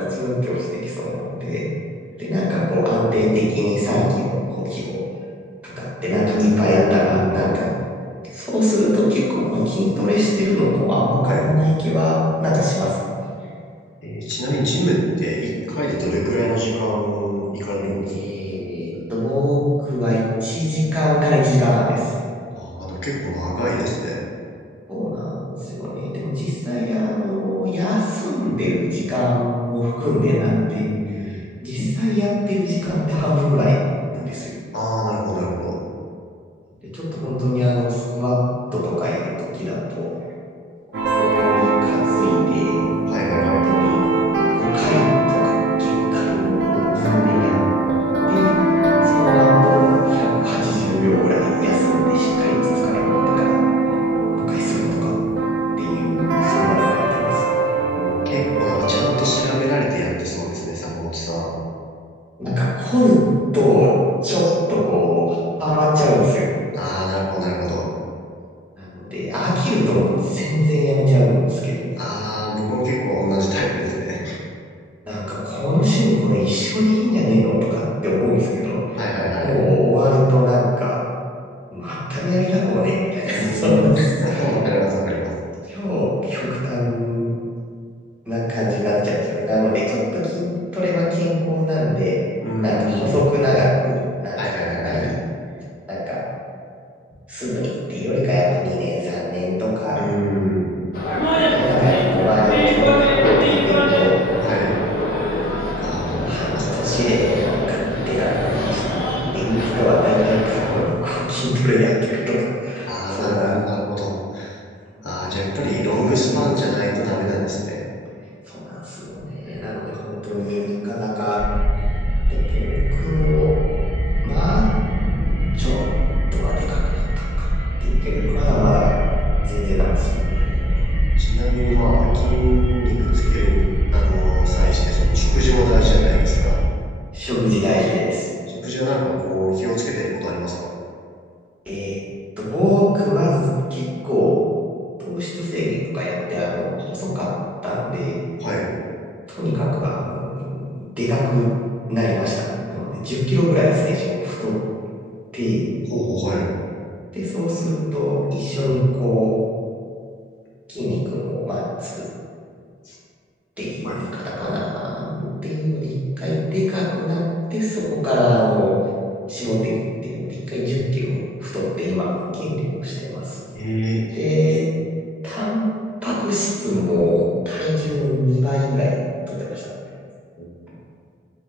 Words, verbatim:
通に拒否できそうなんで、で、なんかこう安定的にさんきもごきもかかって、なんかいっぱいやったら、なんか、そうすると結構まあ筋トレしてるのとあんま変わんない気はなんかしますね。えーちなみにジムっていっかいでどれくらいの時間行かれるんですか？えーっと、僕はいちじかんからいちじかんはんです。あ、まだ結構長いですね。そうなんですよね。でも実際、あの、休んでる時間も含んでなんで、実際やってる時間って半分ぐらいなんですよ。ああ、なるほど、なるほど。で、ちょっと本当にあの、スクワットとかやるときだと、重り担いで、はいはいはい。本当にごかいとか結構軽くそれやって、その後ひゃくはちじゅうびょうぐらい休んでしっかりと疲れ取ってからもう一回するとかっていう、そんなのをやってますね。結構なんかちゃんと調べられてやってそうですね、坂本さん。なんか凝ると、ちょっとこう、ハマっちゃうんですよ。ああ、なるほど、なるほど。なので、飽きるともう全然やめちゃうんですけど、ああ、僕も結構同じタイプですね。なんかこの趣味これ一生できんじゃねえのとかって思うんですけど、はいはいはい。もう終わるとなんか、まったくやりたくもねえみたいな、うそんな、ーん。わかります、わかります。超極端な感じになっちゃうんですよね。なので、ちょっと筋トレは健康なんで、うーなんか細ん。く長く、なんはいはいていうのかな、はいはい。いなんか、すぐにっていうよりか、やっぱにねんさんねんとうーか、ん。の中でこう周りの筋肉が動いていくと、はい。こう半年でガッてなったりしていう人は大体過去にこう筋トレやってるとか、ああ、そんな、なるほど、なるほど。ああ、じゃあやっぱりロングスパンじゃないとダメなんですね。そうなんですよね。なので本当になかなか、でも僕も、まあ、ちょっとはでかくなったのかなっていうけれど、まだまだ全然なんですよね。ちなみにまあ、筋肉つける、あの際して、その食事も大事じゃないですか。食事大事です。食事はなんかこう、気をつけてることありますか？えーっと、僕はず結構糖質制限とかやって、あの、細かったんで、はい。とにかくあの、でかくなりました。なので、じゅっキロぐらい最初太って、ほうほう、はい。で、そうすると一緒にこう、筋肉も、まあ、作っていう言い方かな。っていうので、一回でかくなって、そこから、あの、絞っていくっていうので、一回じゅっキロ太って今、減量してます。ええ、で、タンパク質も体重のにばいぐらい取ってました。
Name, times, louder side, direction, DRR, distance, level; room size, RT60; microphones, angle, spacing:
voice 1, 0.0-1.6 2.2-5.0 5.6-7.8 8.3-13.3 18.1-22.1 24.9-30.9 31.3-33.8 34.1-34.6 36.8-38.5 38.7-40.3 41.2-42.8 43.4-44.0 44.5-47.6 48.3-48.6 49.0-53.7 54.3-55.1 55.8-57.5 62.4-63.3 63.5-66.5 68.8-71.9 75.0-79.0 79.4-81.0 81.7-84.0 84.3-84.5 85.7-87.3 88.3-92.2 92.6-94.5 94.8-95.1 95.9-96.3 97.3-100.1 100.4-100.5 101.3-104.2 105.8-113.6 115.2-116.5 118.5-121.4 122.3-123.5 124.2-124.7 125.5-125.9 126.3-128.9 129.4-130.8 137.1-138.3 141.7-142.0 142.4-144.5 145.0-147.3 147.6-148.2 149.3-151.5 151.9-154.6 155.3-155.7 157.1-159.3 160.7-162.1 163.6-168.8 169.3-173.4 174.1-174.7 175.2-175.7 176.0-179.0 179.3-179.7, left 1 dB, 10° right, -8 dB, 0.7 m, -21 dB
voice 2, 6.1-7.4 11.2-11.4 14.0-18.1 22.5-24.2 30.2-31.4 34.7-35.8 43.1-43.6 46.9-47.8 57.8-61.5 66.7-67.9 72.0-74.4 78.9-79.5 83.3-85.3 92.4-93.2 94.4-95.1 100.0-100.9 104.4-104.7 105.8-106.7 112.9-114.6 115.0-117.8 119.5-119.6 128.0-128.8 131.2-133.6 133.9-136.6 138.5-140.7 148.4-148.7 155.9-156.5 162.9-163.0 163.8-164.5 173.5-174.2 180.4-180.5, equal, 85° left, -4 dB, 0.7 m, -23 dB
sound 1, 40.9-59.4, right 2 dB, 70° right, 0.4 m, -19 dB
sound 2, 100.9-110.8, left 1 dB, 50° left, 0.5 m, -21 dB
sound 3, 121.4-136.7, equal, 90° right, 1.3 m, -19 dB
3.4 x 2.8 x 2.3 m, 2.2 s
head